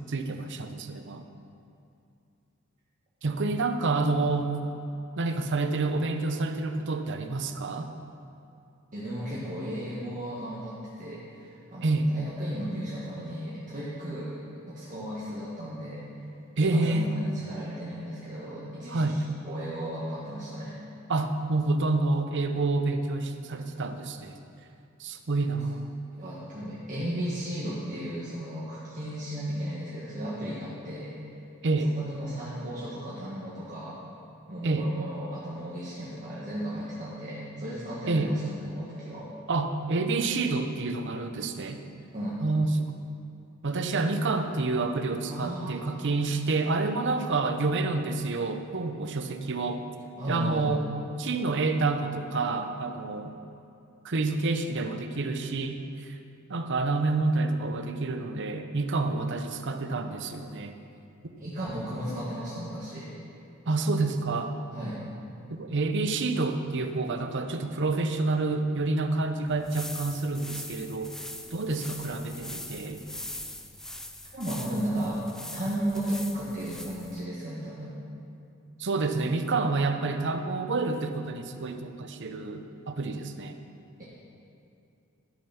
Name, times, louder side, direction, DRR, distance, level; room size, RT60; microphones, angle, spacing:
voice 1, 0.1-1.2 3.2-4.5 5.2-7.9 11.8-12.1 16.6-17.2 18.9-19.2 21.1-24.3 25.0-25.9 31.6-31.9 34.6-34.9 38.1-38.3 39.5-41.8 42.4-42.9 43.6-49.8 50.3-50.9 51.2-53.4 54.0-56.1 56.5-60.7 63.7-64.5 65.5-71.2 71.5-73.0 78.8-83.6, right 3 dB, 55° right, 7 dB, 0.7 m, -28 dB
voice 2, 8.9-11.9 12.1-16.0 16.6-20.8 26.2-31.1 31.9-33.9 34.5-39.3 42.1-42.3 45.3-45.8 50.2-50.7 61.4-63.1 64.7-65.0 74.3-75.2 75.5-78.0, right 1 dB, 40° right, -8 dB, 1.6 m, -35 dB
sound 1, 69.5-77.3, left 1 dB, ahead, 0.3 m, -42 dB
12.0 x 7.0 x 5.8 m, 2.6 s
head